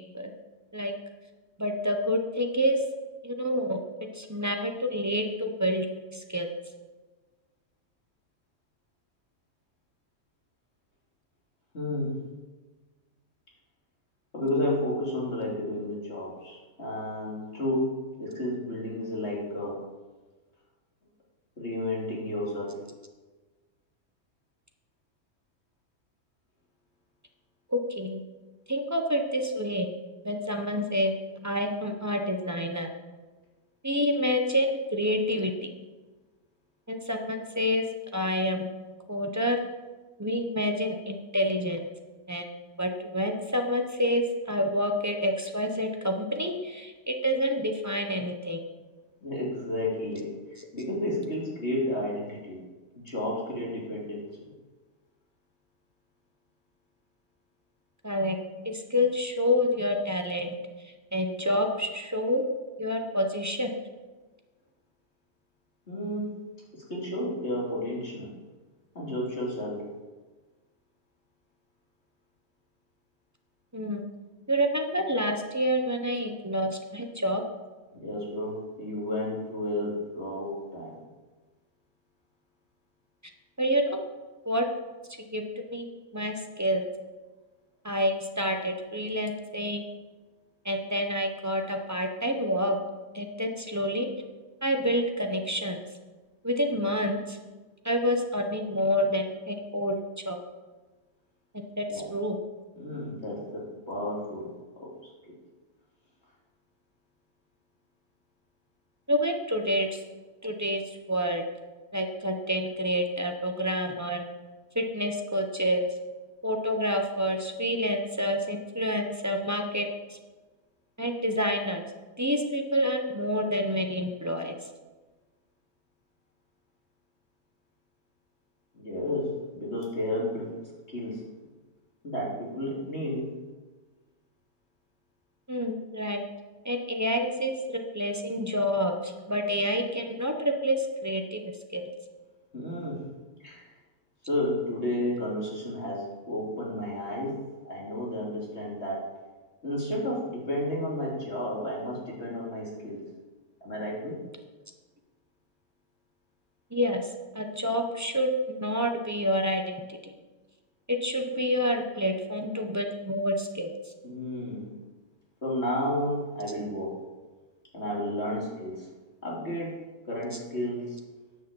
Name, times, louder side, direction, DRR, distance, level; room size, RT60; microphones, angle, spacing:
voice 1, 1.6-2.8 3.2-3.8 4.1-5.9 6.1-6.5 27.7-28.2 28.7-29.9 30.2-31.1 31.4-32.9 33.8-35.7 36.9-38.7 39.1-39.6 40.2-41.8 42.3-42.5 42.8-48.6 58.0-58.4 58.6-60.5 61.1-62.4 62.8-63.7 73.7-74.0 74.5-77.4 83.6-84.0 84.4-84.7 85.2-85.4 85.7-86.9 87.8-89.8 90.6-92.8 93.1-94.1 94.6-95.8 96.4-97.4 97.8-100.4 101.5-102.4 109.1-110.0 110.4-110.8 111.1-111.4 111.9-114.2 114.7-115.9 116.4-120.2 121.0-121.8 122.2-124.5 135.5-136.3 136.6-141.4 141.7-141.8 156.7-157.1 157.3-159.8 160.0-160.1 161.0-163.7, equal, 15° right, 4 dB, 0.9 m, -28 dB
voice 2, 11.7-12.2 14.3-19.7 21.6-22.7 34.3-34.5 40.7-40.8 49.2-50.3 50.7-52.6 52.9-54.3 65.9-66.4 66.9-68.3 68.9-69.9 77.9-81.0 101.9-102.1 102.8-104.5 104.8-104.9 105.3-105.4 128.7-131.2 132.0-133.2 142.5-143.0 143.4-143.7 144.3-149.1 149.6-153.0 153.6-154.2 164.0-164.8 165.4-166.9 167.7-168.9 169.2-169.8 170.1-171.0, left 1 dB, 45° left, -4 dB, 3.3 m, -32 dB
10.0 x 6.5 x 7.2 m, 1.2 s
omnidirectional pair, 1.6 m